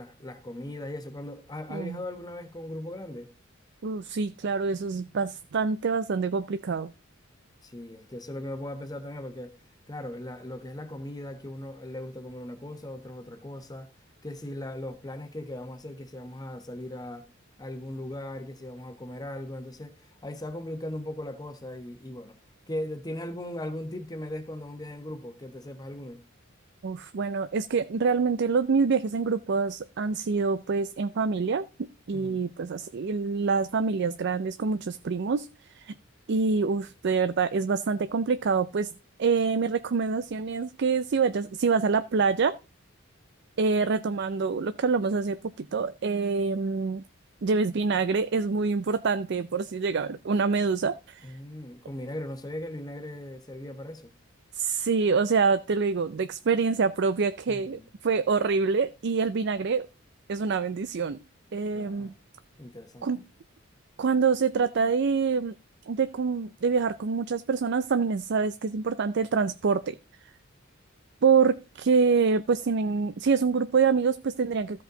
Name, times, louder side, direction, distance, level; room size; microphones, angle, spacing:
voice 1, 0.0-3.3 7.6-9.6 9.9-13.9 14.2-17.3 17.6-22.4 22.7-26.2 32.1-32.4 51.2-54.1 57.5-57.9 61.7-62.1 62.6-63.1, left 1 dB, 20° left, 1.1 m, -38 dB
voice 2, 3.8-6.9 26.8-31.7 32.1-35.5 35.7-35.9 36.3-38.9 39.2-42.5 43.6-47.0 47.4-51.3 54.5-59.9 60.3-61.2 61.5-62.1 63.0-63.2 64.0-65.5 65.9-70.0 71.2-74.8, right 5 dB, 55° right, 0.4 m, -26 dB
15.0 x 5.4 x 3.8 m
head